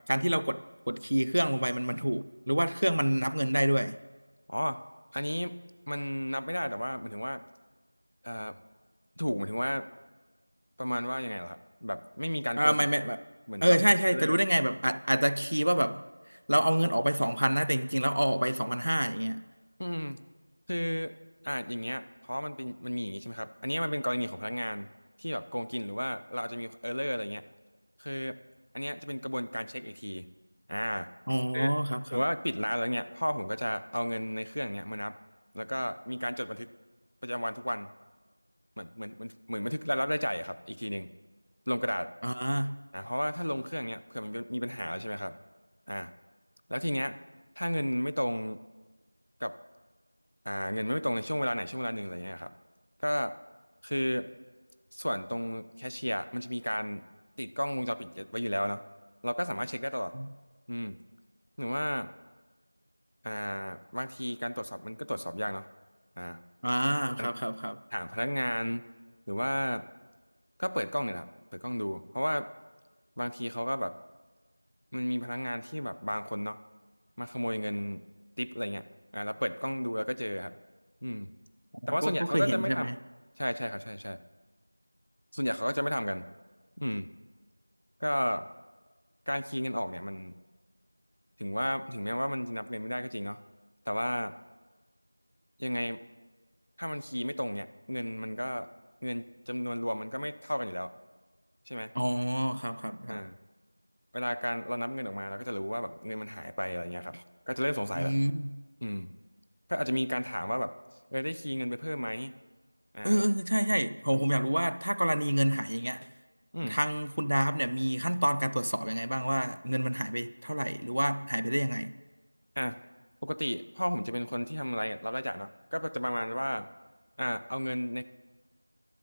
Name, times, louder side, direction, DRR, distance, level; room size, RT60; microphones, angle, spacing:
voice 1, 0.0-4.0 12.6-13.2 13.6-16.0 16.3-19.5 31.3-32.2 42.2-42.8 60.1-60.3 66.6-67.8 81.8-82.9 101.9-103.3 107.9-108.6 113.0-116.1 116.6-122.0, equal, 70° right, 15 dB, 0.5 m, -28 dB
voice 2, 4.5-4.8 5.1-5.5 5.9-7.4 8.2-8.6 9.2-9.9 10.8-12.8 13.5-13.8 14.1-14.4 19.8-20.2 20.7-21.1 21.4-24.9 25.2-27.4 28.0-28.4 28.7-30.3 30.7-31.1 31.5-31.7 32.1-35.2 35.5-36.7 37.2-37.9 38.8-41.1 41.7-42.1 42.9-45.4 45.9-46.1 46.7-47.2 47.6-48.6 49.4-49.6 50.4-52.5 53.0-53.4 53.8-54.3 54.9-57.0 57.4-58.8 59.2-60.1 60.7-61.0 61.6-62.1 63.2-65.7 66.2-66.4 67.2-67.3 67.9-68.9 69.3-69.8 70.6-71.3 71.5-72.5 73.2-74.0 74.9-76.6 77.2-78.0 78.4-78.9 79.1-80.5 81.0-81.3 81.9-82.9 83.4-84.2 85.3-86.3 86.8-87.1 88.0-88.5 89.3-90.3 91.4-93.4 93.9-94.3 95.6-96.0 96.8-98.7 99.0-100.9 101.7-101.9 103.1-103.4 104.1-107.2 107.5-108.1 108.8-109.1 109.7-110.7 111.1-112.3 112.9-113.2 114.1-114.5 116.5-116.8 122.6-122.8 123.2-126.7 127.2-128.0, equal, 90° left, 14 dB, 0.5 m, -33 dB
14.5 x 11.0 x 3.7 m, 1.3 s
figure-of-eight pair, 175°, 0 cm